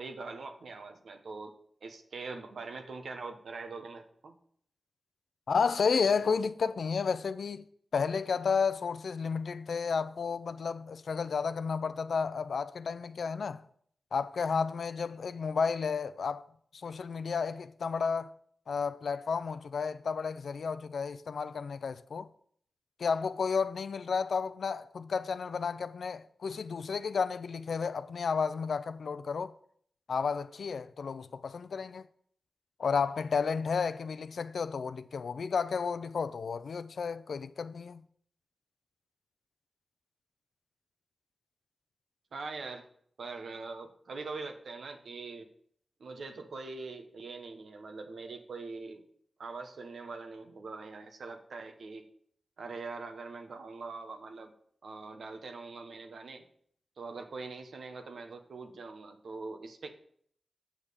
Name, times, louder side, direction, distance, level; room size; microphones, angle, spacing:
voice 1, 0.0-4.4 42.3-42.9 43.2-45.5 46.0-49.0 49.4-52.1 52.6-54.5 54.8-56.5 57.0-59.9, right 4 dB, 80° right, 1.0 m, -43 dB
voice 2, 5.5-7.7 7.9-13.6 14.1-16.4 16.7-18.3 18.7-22.3 23.0-29.5 30.1-32.1 32.8-38.0, left 5 dB, 80° left, 0.4 m, -32 dB
7.3 x 6.5 x 5.1 m
cardioid pair, 60°, 0 cm